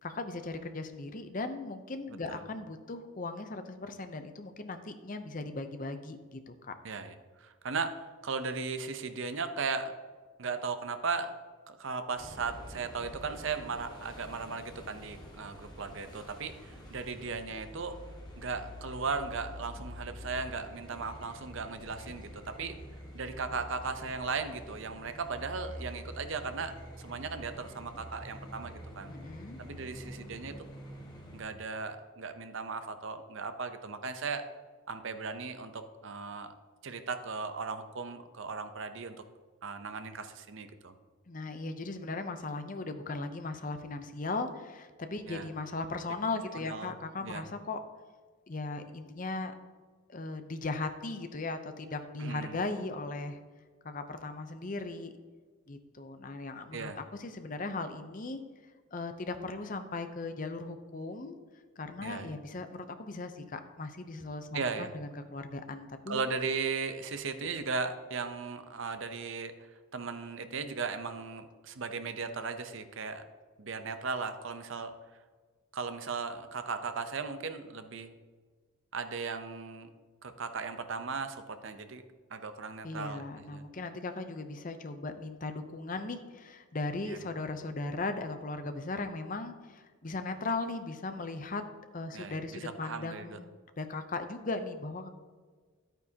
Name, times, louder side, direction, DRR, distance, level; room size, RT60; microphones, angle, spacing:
voice 1, 0.0-6.7 29.1-29.6 41.3-47.8 48.5-49.5 50.1-53.4 53.8-55.1 55.7-58.4 58.9-61.4 61.8-66.2 82.8-91.6 91.9-95.1, left 3 dB, 40° left, 8 dB, 0.6 m, -38 dB
voice 2, 6.8-9.9 10.4-11.3 11.7-18.0 18.4-22.8 23.1-29.1 29.6-30.6 31.3-34.4 34.9-36.5 36.8-39.2 39.6-40.9 45.3-45.5 46.5-46.9 47.2-47.4 52.2-52.5 56.7-57.0 62.0-62.4 64.5-64.9 66.1-73.2 73.6-74.9 75.7-78.1 78.9-79.9 80.2-82.0 82.3-83.6 87.1-87.2 92.1-93.4, right 4 dB, 60° right, 9 dB, 0.7 m, -37 dB
sound 1, 12.2-31.4, equal, 20° left, 1.3 m, -47 dB
11.0 x 9.0 x 2.8 m, 1.5 s
head